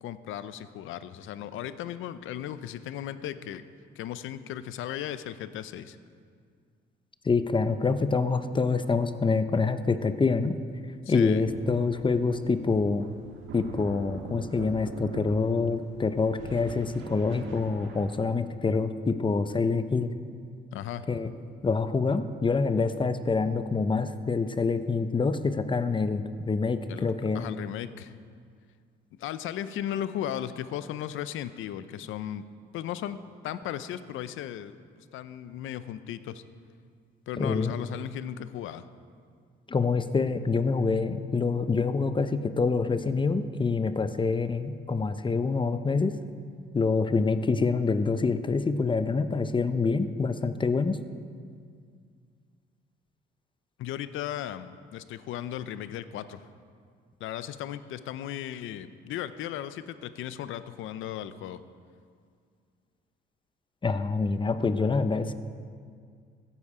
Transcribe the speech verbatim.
comprarlos y jugarlos. O sea, no, ahorita mismo el único que sí tengo en mente de que, que emoción quiero que salga ya es el G T A seis. Sí, claro, creo que todos, todos estamos con, el- con esa expectativa, ¿no? Eh, Sí, estos juegos tipo, tipo, ¿cómo se llama esto? Terror, terror que hace psicológico o solamente terror tipo Silent Hill, ajá. que los ha jugado. Yo la verdad estaba esperando como más del Silent Hill dos que sacaron el remake, El, creo que ajá, era. el remake. Al Silent Hill no lo he jugado, los que juego son los Resident Evil, que son, pues no son tan parecidos, pero ahí se están medio juntitos. Pero no, a los, a los Sí. Silent Hill nunca he jugado. Como este, yo me jugué, lo, yo he jugado casi que todos los Resident Evil y me pasé como hace uno o dos meses los remakes que hicieron del dos y el tres y pues la verdad me parecieron bien, bastante buenos. Yo ahorita estoy jugando el remake del cuatro. La verdad sí está muy, está muy divertido, la verdad sí te entretienes un rato jugando al juego. Ah, mira, pues yo la verdad es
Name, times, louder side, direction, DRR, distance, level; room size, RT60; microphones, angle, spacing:
voice 1, 0.0-3.6 4.0-6.0 11.1-11.4 20.7-21.0 26.9-28.2 29.2-32.4 32.7-33.2 33.4-36.4 37.3-38.8 53.8-56.4 57.2-61.6, left 11 dB, 85° left, 13 dB, 0.6 m, -36 dB
voice 2, 7.2-10.6 11.1-13.1 13.5-20.1 21.1-21.3 21.6-27.5 37.4-37.7 39.7-46.2 46.7-51.0 63.8-65.3, left 4 dB, 25° left, 11 dB, 0.6 m, -26 dB
sound 1, 11.4-18.1, right 3 dB, 80° right, 1.5 m, -43 dB
14.0 x 10.0 x 4.9 m, 2.1 s
cardioid pair, 90°, 20 cm